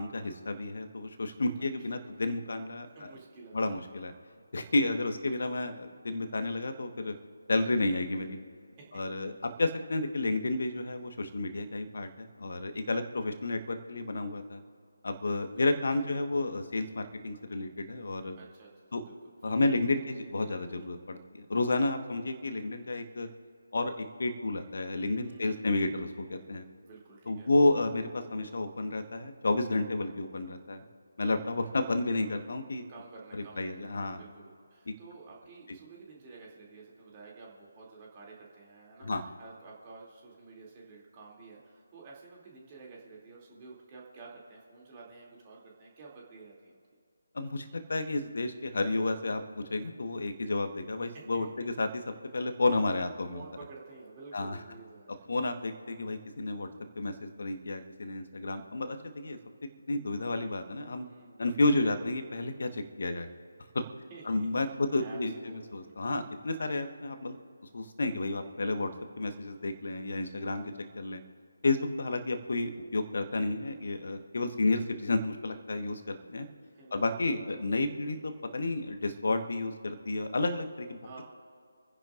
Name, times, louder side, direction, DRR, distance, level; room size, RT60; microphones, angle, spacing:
voice 1, 0.0-3.1 3.5-4.1 4.5-7.1 7.5-8.4 8.9-9.3 9.6-14.6 15.0-18.4 18.9-19.0 19.4-23.3 23.7-26.6 27.3-30.8 31.2-32.8 33.3-34.2 34.9-35.0 39.0-39.2 47.3-51.9 52.3-53.4 54.3-54.6 55.3-56.7 56.9-59.4 59.9-61.0 61.4-63.3 63.7-63.8 64.3-65.3 65.7-67.4 67.7-68.9 69.2-71.2 71.6-76.5 76.9-81.0, left 2 dB, 50° left, 7 dB, 1.4 m, -31 dB
voice 2, 1.8-2.2 2.9-3.6 8.8-9.6 15.5-15.6 16.0-16.1 18.4-18.7 19.0-20.2 25.2-25.8 26.7-27.5 32.1-32.3 32.7-46.8 51.1-51.7 53.3-55.2 61.0-61.5 64.1-66.1 76.6-77.4 81.0-81.2, right 4 dB, 25° right, -3 dB, 2.8 m, -51 dB
27.0 x 10.5 x 2.6 m, 2.3 s
figure-of-eight pair, 150°, 0 cm